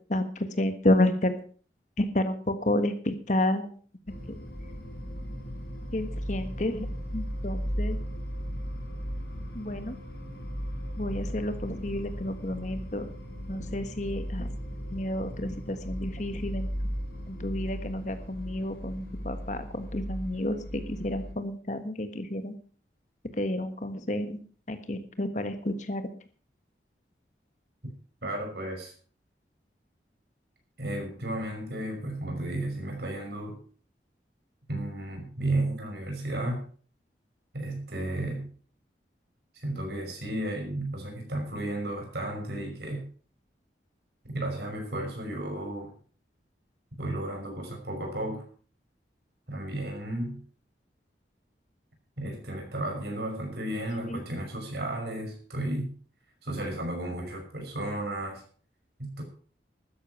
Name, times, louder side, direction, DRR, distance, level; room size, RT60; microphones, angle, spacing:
voice 1, 0.1-1.4 2.0-3.7 5.9-6.9 7.1-8.0 9.5-9.9 11.0-13.1 13.5-14.5 14.9-16.7 17.3-22.5 23.4-24.4 24.7-26.1 54.1-54.2, left 1 dB, 40° left, 9 dB, 1.5 m, -30 dB
sound 1, 4.1-21.3, equal, 70° left, 3.6 m, -36 dB
voice 2, 28.2-28.9 30.8-33.6 34.7-36.6 37.5-38.5 39.5-43.0 44.3-45.9 47.0-48.4 49.5-50.4 52.2-55.9 56.4-58.4 59.0-59.2, right 1 dB, 65° right, 2 dB, 5.8 m, -33 dB
13.0 x 10.5 x 5.8 m, 0.43 s
head